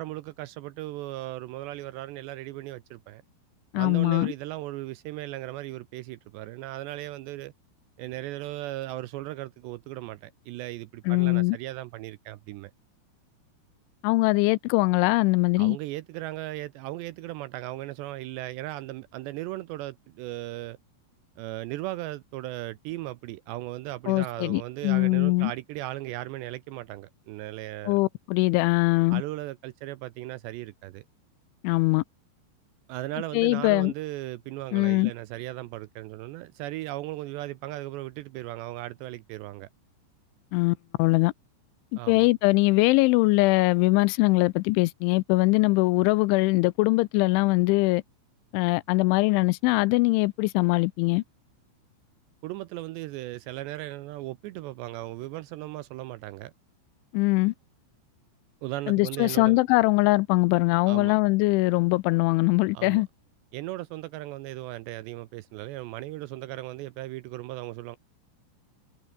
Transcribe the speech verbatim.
முழுக்க கஷ்டப்பட்டு ஒரு முதலாளி வர்றாருன்னு எல்லாம் ரெடி பண்ணி வச்சிருப்பேன். ஆமா. வந்தவுடனே இவரு இதெல்லாம் ஒரு விஷயமே இல்லங்கிற மாரி இவரு பேசிட்டு இருப்பாரு. நான் அதனாலேயே வந்து நெறைய தடவ அவரு சொல்ற கருத்துக்கு ஒத்துக்கிட மாட்டேன். இல்ல இது இப்படி பண்ணல நான் ம். சரியா தான் பண்ணியிருக்கேன் அப்டிம்பேன். அவங்க அத ஏத்துக்குவாங்களா? அந்த மாதிரி? அவங்க ஏத்துக்கிறாங்க, ஏத்து அவங்க ஏத்துக்கிட மாட்டாங்க. அவங்க என்ன சொல்லுவாங்க, இல்ல ஏன்னா அந்த அந்த நிறுவனத்தோட அ அ நிர்வாகத்தோட டீம் அப்படி. அவங்க வந்து ஓ! அப்படிதான். சரி. அவங்க வந்து அங்க ம். நிறுவனத்தில அடிக்கடி ஆளுங்க யாருமே நிலைக்க மாட்டாங்க. நிலைய ஓ! புரியுது. ஆ. அலுவலக கல்ச்சரே பார்த்தீங்கன்னா சரி இருக்காது. ஆமா. அதனால இப்ப வந்து இப்ப நானும் வந்து பின்வாங்கல. ம். இல்ல நான் சரியா தான் படுக்கிறேன்னு சொன்னோனே, சரி அவங்களும் கொஞ்சம் விவாதிப்பாங்க. அதுக்கப்புறம் விட்டுட்டு போயிருவாங்க. அவங்க அடுத்த வேலைக்கு போயிருவாங்க. ஆ அவ்வளோதான். இப்ப ஆமா. இப்ப நீங்க வேலையில உள்ள விமர்சனங்கள பத்தி பேசுனீங்க. இப்ப வந்து நம்ப உறவுகள், இந்த குடும்பத்துலலாம் வந்து அ அந்த மாரி நடந்துச்சுன்னா, அத நீங்க எப்படி சமாளிப்பீங்க? குடும்பத்தில வந்து இது சில நேரம் என்னன்னா ஒப்பிட்டு பார்ப்பாங்க. அவங்க விமர்சனமா சொல்ல மாட்டாங்க. ம். அந்த உதாரணத்துக்கு வந்து சொ என்னோட சொந்தக்காரவங்கலாம் இருப்பாங்க பாருங்க. ஆமா, அவங்கலாம் வந்து ரொம்ப பண்ணுவாங்க நம்மள்ட்ட. ஆமா. என்னோட சொந்தக்காரங்க வந்து எதுவும் என்ட்ட அதிகமா பேசினதில்ல. என் மனைவியோட சொந்தக்காரங்க வந்து எப்பயாவது வீட்டுக்கு வரும்போது அவங்க சொல்லுவாங்க.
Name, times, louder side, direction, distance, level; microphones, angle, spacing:
voice 1, 0.0-3.2 3.8-7.5 8.0-12.7 15.6-20.8 21.4-28.0 29.1-31.0 32.9-39.7 42.0-42.3 52.4-56.5 58.6-59.6 60.9-61.2 62.7-63.0 63.5-68.0, right 17 dB, 80° right, 2.6 m, -37 dB
voice 2, 3.7-4.3 11.1-11.6 14.0-15.8 24.1-25.5 27.8-29.2 31.6-32.0 33.3-33.9 34.7-35.1 40.5-41.3 42.1-48.0 48.5-51.2 57.1-57.5 58.9-63.1, left 23 dB, 85° left, 2.9 m, -22 dB
omnidirectional pair, 5.6 m